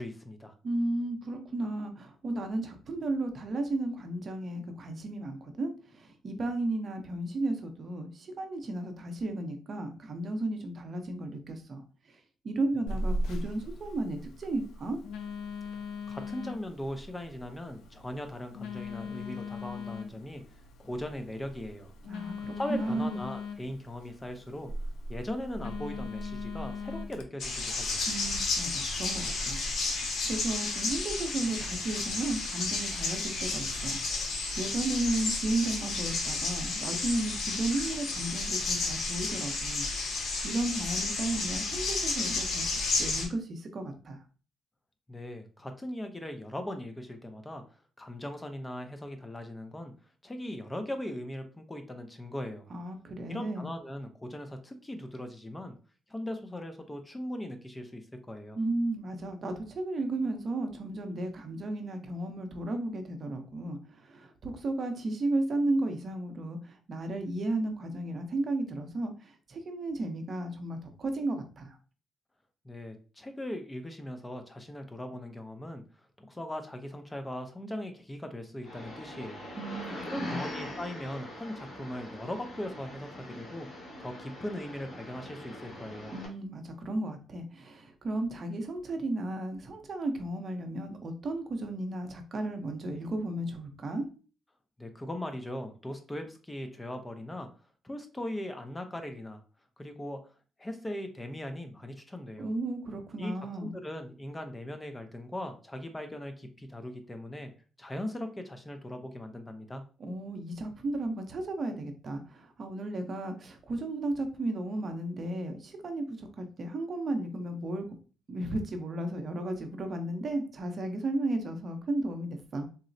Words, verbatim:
있습니다. 음 그렇구나. 어 나는 작품별로 달라지는 관정에 그 관심이 많거든. 이방인이나 변신에서도 시간이 지나서 다시 읽으니까 감정선이 좀 달라진 걸 느꼈어. 이런 변화가 고전 소설만의 특징일까? 같은 장면도 시간이 지나면 전혀 다른 감정이나 의미로 다가온다는 점이 고전의 매력이에요. 아 사회 그렇구나. 변화나 개인 경험이 쌓일수록 예전에는 안 보이던 메시지가 새롭게 느껴지기도 하죠. 음 맞아. 그런 것 같아. 그래서 그 현대소설을 다시 읽으면 감정이 달라질 때가 있어. 예전에는 주인공만 보였다가 나중에는 주변 인물의 감정도 더 잘 보이더라고. 이런 경험이 쌓이면 현대소설도 더 깊게 읽을 수 있을 것 같아. 네, 같은 이야기를 여러 번 읽으실 때마다 감정선이나 해석이 달라지는 건 책이 여러 겹의 의미를 품고 있다는 증거예요. 아 이런 그래? 변화는 고전에서 특히 두드러지지만 현대소설에서도 충분히 느끼실 수 있을 거예요. 음 맞아. 나도 책을 읽으면서 점점 내 감정이나 경험을 돌아보게 되더라고. 독서가 지식을 쌓는 것 이상으로 나를 이해하는 과정이란 생각이 들어서 책 읽는 재미가 정말 더 커진 것 같아. 네, 책을 읽으시면서 자신을 돌아보는 경험은 독서가 자기 성찰과 성장의 계기가 될 수 있다는 뜻이에요. 음 이런 경험이 그렇구나. 쌓이면 한 작품을 여러 각도에서 해석하게 되고 더 깊은 의미를 발견하실 수 있을 거예요. 음 맞아. 그런 것 같아. 그럼 자기 성찰이나 성장을 경험하려면 어떤 고전이나 작가를 먼저 읽어보면 좋을까? 네, 그것 말이죠. 도스토옙스키의 죄와 벌이나 톨스토이의 안나 까레리나 그리고 헤세의 데미안이 많이 추천돼요. 오 이 그렇구나. 작품들은 인간 내면의 갈등과 자기 발견을 깊이 다루기 때문에 자연스럽게 자신을 돌아보게 만든답니다. 어 이 작품들 한번 찾아봐야 되겠다. 아 오늘 내가 고전 문학 작품이 너무 많은데 시간이 부족할 때 한 권만 읽으면 뭘 고 읽을지 몰라서 여러 가지 물어봤는데 자세하게 설명해 줘서 큰 도움이 됐어.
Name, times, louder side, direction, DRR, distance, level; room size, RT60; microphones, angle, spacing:
voice 1, 0.0-0.5 16.1-20.4 20.8-21.9 22.6-24.7 25.1-28.0 45.1-49.9 50.2-52.6 53.3-55.7 56.1-58.6 72.6-79.5 80.1-83.7 84.0-86.1 94.8-97.5 97.8-99.4 99.8-100.2 100.6-102.5 103.2-103.3 103.6-107.5 107.8-109.8, left 1 dB, 15° left, 6 dB, 0.5 m, -39 dB
voice 2, 0.6-11.8 12.4-15.0 22.1-23.2 28.1-39.9 40.4-44.2 52.7-53.7 58.5-71.8 79.6-80.5 86.1-94.1 102.4-103.7 110.0-117.8 118.3-122.7, right 2 dB, 45° right, 6 dB, 0.6 m, -34 dB
Telephone, 12.9-27.2, left 2 dB, 85° left, 0.4 m, -39 dB
sound 1, 27.4-43.3, left 3 dB, 65° left, 0.8 m, -32 dB
sound 2, 78.6-86.3, left 1 dB, 50° left, 1.4 m, -43 dB
3.8 x 2.0 x 2.6 m, 0.37 s
cardioid pair, 90°, 0 cm